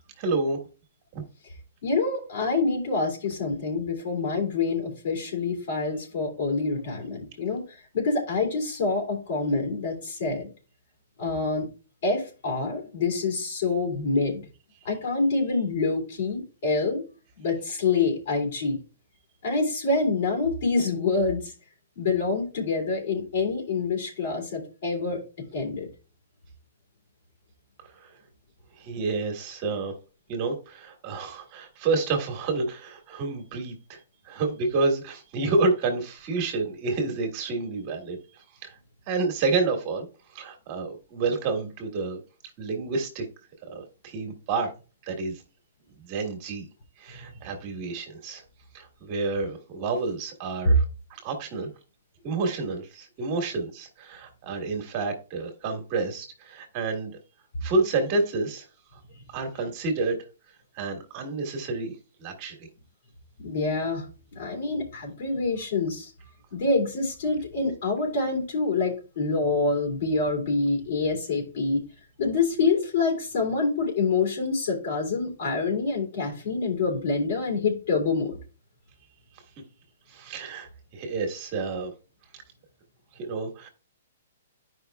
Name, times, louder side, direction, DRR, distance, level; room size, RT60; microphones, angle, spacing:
voice 1, 0.2-0.6 28.0-28.1 28.8-29.9 30.3-34.0 34.2-38.7 39.1-40.1 40.3-42.2 42.6-43.3 43.7-44.7 45.0-45.4 46.0-46.7 47.0-48.4 48.7-50.8 51.1-51.7 52.2-57.2 57.6-58.7 59.3-60.2 60.8-62.7 80.1-81.9 82.3-82.4 83.1-83.7, right 3 dB, 35° right, 3 dB, 1.5 m, -29 dB
voice 2, 1.8-7.6 7.9-10.5 11.2-11.7 12.0-14.4 14.8-17.0 17.4-18.8 19.4-21.4 22.0-25.2 25.5-25.9 63.4-64.0 64.4-66.1 66.5-71.8 72.2-78.4, left 3 dB, 60° left, 0 dB, 2.8 m, -26 dB
11.0 x 5.1 x 2.3 m, 0.34 s
hypercardioid pair, 150°, 0 cm